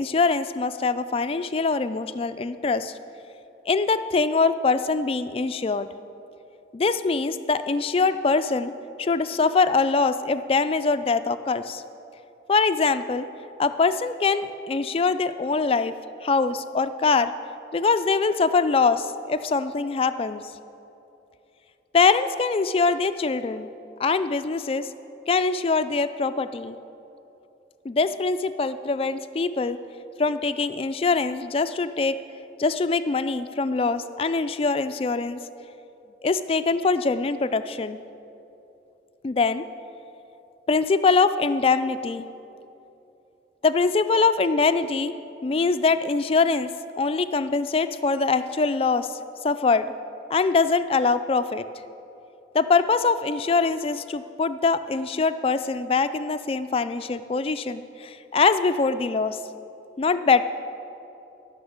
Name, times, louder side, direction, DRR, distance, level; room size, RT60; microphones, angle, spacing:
voice 1, 0.0-2.9 3.7-5.9 6.7-8.7 9.0-11.8 12.5-13.3 13.6-15.9 16.2-17.3 17.7-20.4 21.9-23.7 24.0-24.9 25.3-26.8 27.8-29.8 30.2-32.2 32.6-35.4 36.2-38.0 39.2-39.6 40.7-42.3 43.6-45.1 45.4-46.7 47.0-49.2 49.4-49.9 50.3-51.6 52.5-59.4 60.0-60.4, left 4 dB, 30° left, 12 dB, 0.3 m, -23 dB
13.0 x 6.1 x 6.4 m, 2.8 s
head